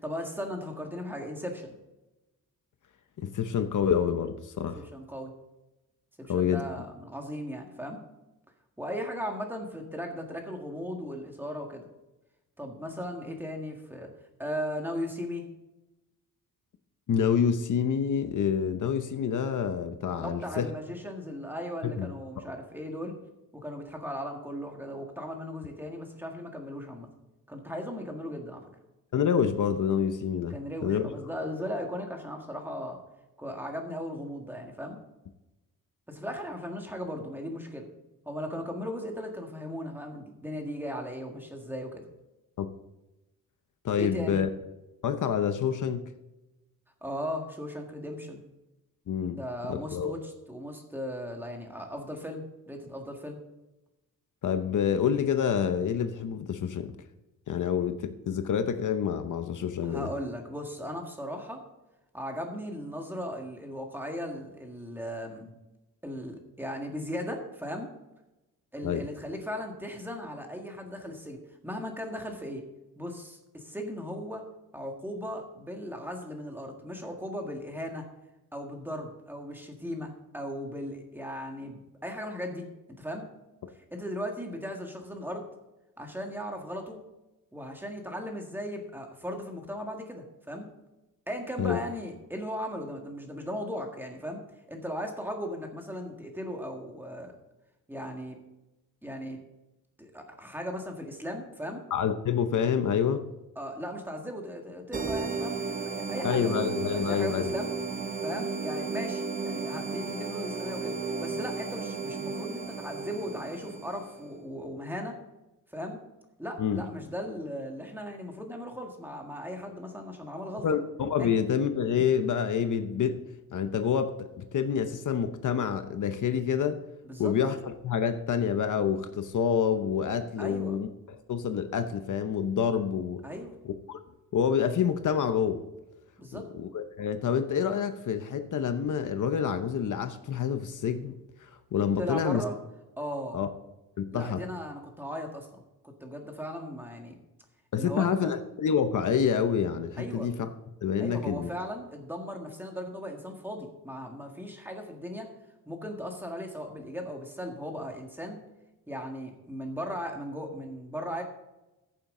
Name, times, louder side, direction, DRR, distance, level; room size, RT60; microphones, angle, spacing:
voice 1, 0.0-1.7 4.8-5.3 6.3-8.0 8.8-11.9 12.6-14.1 14.4-15.5 20.2-23.2 23.5-27.1 27.5-28.6 30.5-33.0 33.4-35.0 36.1-37.9 38.3-42.0 44.0-44.4 47.0-48.4 49.3-53.4 59.8-61.6 62.1-65.5 66.0-67.9 68.7-71.4 71.6-72.6 73.0-74.4 74.7-78.1 78.5-82.7 83.0-83.3 83.9-85.4 86.0-87.0 87.5-90.7 91.3-94.4 94.7-97.3 97.9-98.4 99.0-99.4 100.0-101.8 103.6-106.7 106.9-107.7 108.2-115.2 115.7-116.0 116.4-120.7 121.2-121.3 127.0-127.3 130.4-130.8 133.2-133.5 136.2-136.5 142.0-142.6 143.0-143.4 144.1-147.1 147.8-148.3 150.0-150.3 151.0-155.3 155.7-158.4 158.9-161.2, equal, 5° right, 2 dB, 1.8 m, -37 dB
voice 2, 3.2-4.8 6.3-6.6 17.1-20.7 21.8-22.1 29.1-31.1 42.6-42.7 43.8-44.5 45.0-46.0 49.1-49.4 49.7-50.1 54.4-56.9 57.5-60.1 68.8-69.1 91.6-91.8 101.9-103.3 106.2-107.5 116.6-116.8 120.6-123.2 123.5-126.8 127.2-133.2 133.6-134.0 134.3-135.6 136.3-141.1 141.4-142.4 143.3-143.5 144.0-144.4 147.7-150.5 150.8-151.5, left 7 dB, 60° left, 8 dB, 0.8 m, -28 dB
sound 1, 104.9-114.3, right 4 dB, 25° right, 0.8 m, -34 dB
14.5 x 7.3 x 3.8 m, 0.98 s
wide cardioid pair, 145°, 35 cm